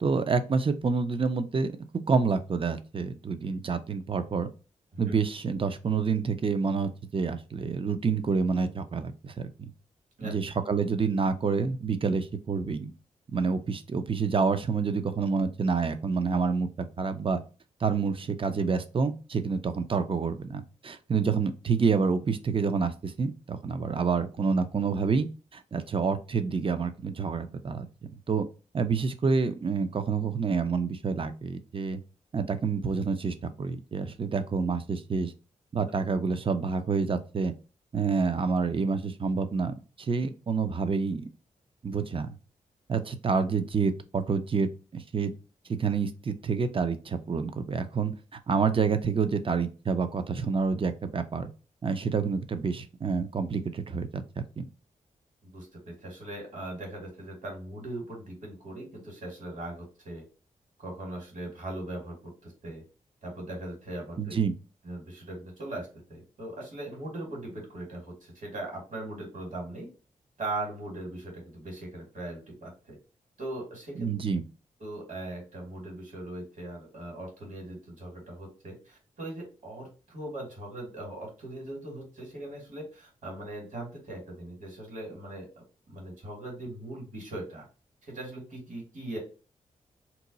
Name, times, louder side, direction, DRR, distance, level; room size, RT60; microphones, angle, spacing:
voice 1, 0.0-4.5 5.0-9.7 10.2-12.9 13.3-17.4 17.8-25.3 25.5-27.9 28.3-28.4 28.7-32.0 32.3-35.3 35.7-37.5 37.9-41.3 41.8-42.3 42.9-45.3 45.8-48.1 48.5-51.5 51.8-54.7 64.2-64.5 74.0-74.4, right 5 dB, 40° right, 10 dB, 0.5 m, -28 dB
voice 2, 55.4-60.2 60.8-62.8 63.2-64.4 64.8-69.9 70.4-73.0 73.4-74.1 74.8-85.5 85.9-87.7 88.0-89.2, right 1 dB, 65° right, -1 dB, 1.8 m, -40 dB
2.9 x 2.2 x 3.8 m, 0.35 s
supercardioid pair, 45°, 14 cm